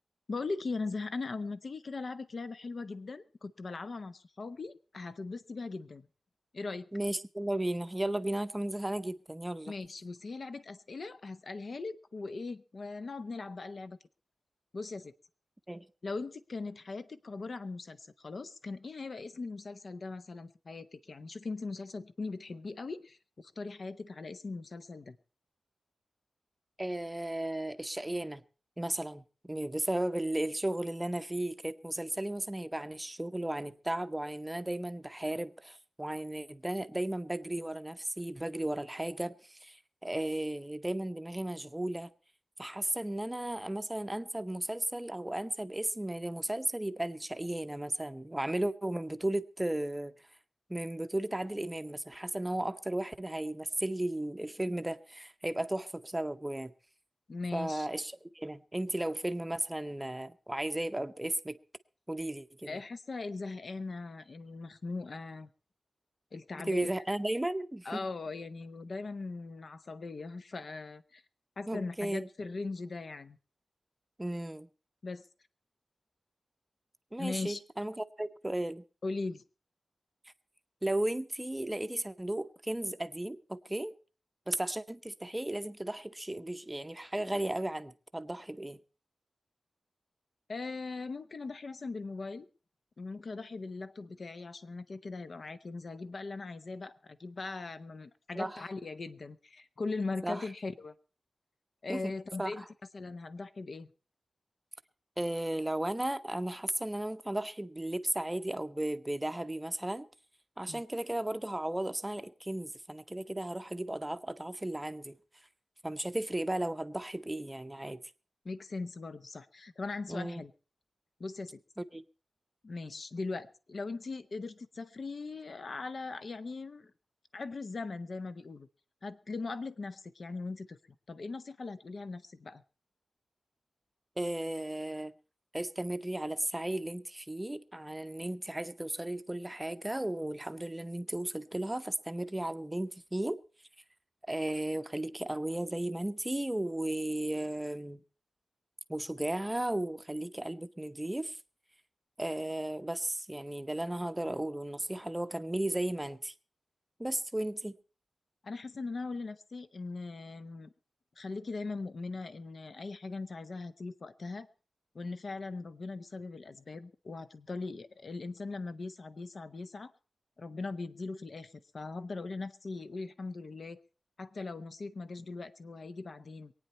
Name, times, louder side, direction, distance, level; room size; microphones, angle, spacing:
voice 1, 0.3-6.1 6.5-6.9 9.7-14.0 14.7-15.1 16.0-25.2 57.3-57.9 62.7-65.5 66.3-66.9 67.8-71.2 71.6-73.4 75.0-75.2 77.2-77.6 79.0-79.4 90.5-92.5 93.0-100.9 101.8-102.6 102.9-103.9 110.7-110.8 118.4-120.5 121.2-121.6 122.6-126.9 127.3-128.7 129.0-130.8 131.1-132.6 158.4-160.7 161.2-164.5 164.9-169.9 170.4-173.8 174.2-176.5, left 3 dB, 60° left, 0.8 m, -40 dB
voice 2, 6.9-9.7 15.7-15.9 26.8-28.4 28.8-42.1 42.6-50.2 50.7-56.7 57.5-61.6 62.1-62.8 66.6-68.0 71.7-72.3 74.2-74.7 77.1-78.8 80.8-83.9 84.5-88.8 98.3-98.6 100.2-100.5 101.9-102.1 102.4-102.7 105.2-110.1 110.6-115.2 115.8-118.0 120.1-120.4 121.8-122.0 134.2-135.1 135.5-143.4 144.3-148.0 148.9-151.4 152.2-156.3 157.0-157.8, right 1 dB, 15° right, 0.7 m, -35 dB
23.5 x 9.2 x 4.2 m
wide cardioid pair, 100°, 0 cm